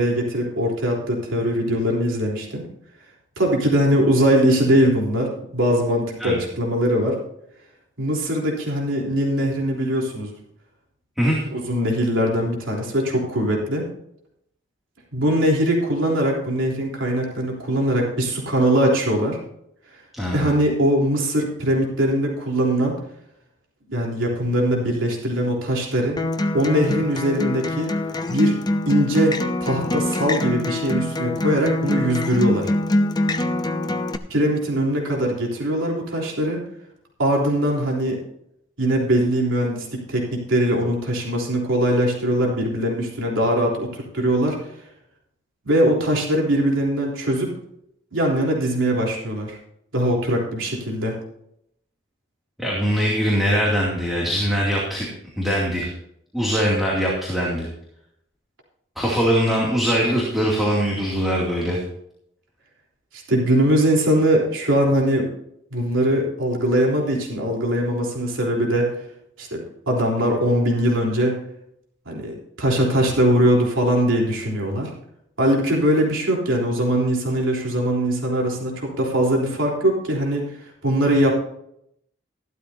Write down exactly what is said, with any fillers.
getirip ortaya attığı teori videolarını izlemiştim. Tabii ki de hani uzaylı işi değil bunlar. Bazı mantıklı Evet. açıklamaları var. Mısır'daki hani Nil Nehri'ni biliyorsunuz. Hı hı. Uzun nehirlerden bir tanesi ve çok kuvvetli. Bu nehri kullanarak, bu nehrin kaynaklarını kullanarak bir su kanalı açıyorlar. Ve Ha. hani o Mısır piramitlerinde kullanılan, yani yapımlarında birleştirilen o taşları o nehrin üzerindeki bir ince tahta sal gibi bir şeyin üstüne koyarak bunu yüzdürüyorlar. Piramidin önüne kadar getiriyorlar bu taşları. Ardından hani yine belli mühendislik teknikleriyle onun taşımasını kolaylaştırıyorlar. Birbirlerinin üstüne daha rahat oturtturuyorlar. Ve o taşları birbirlerinden çözüp yan yana dizmeye başlıyorlar. Daha oturaklı bir şekilde. Ya bununla ilgili neler dendi ya? Cinler yaptı dendi. Uzaylılar yaptı dendi. Kafalarından uzaylı ırkları falan uydurdular böyle. İşte günümüz insanı şu an hani bunları algılayamadığı için, algılayamamasının sebebi de işte adamlar on bin yıl önce hani taşa taşla vuruyordu falan diye düşünüyorlar. Halbuki böyle bir şey yok, yani o zamanın insanıyla şu zamanın insanı arasında çok da fazla bir fark yok ki hani bunları yap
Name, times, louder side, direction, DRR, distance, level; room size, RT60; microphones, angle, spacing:
voice 1, 0.0-2.7 3.4-7.2 8.0-10.3 11.5-13.8 15.1-19.4 20.3-23.0 23.9-26.2 26.5-27.9 28.3-28.6 28.9-32.7 34.3-36.6 37.2-38.2 38.8-44.6 45.6-47.5 48.1-49.6 49.9-51.2 63.1-65.3 65.7-68.9 69.4-69.6 69.9-71.4 72.1-74.9 75.4-80.6 80.8-81.3, equal, 80° right, -1 dB, 3.7 m, -21 dB
voice 2, 20.1-20.5 52.6-55.1 55.4-55.9 56.3-57.7 59.0-61.8, equal, ahead, -5 dB, 2.5 m, -22 dB
Acoustic guitar, 26.2-34.2, left 1 dB, 20° left, 0.7 m, -24 dB
15.0 x 12.5 x 2.8 m, 0.74 s
head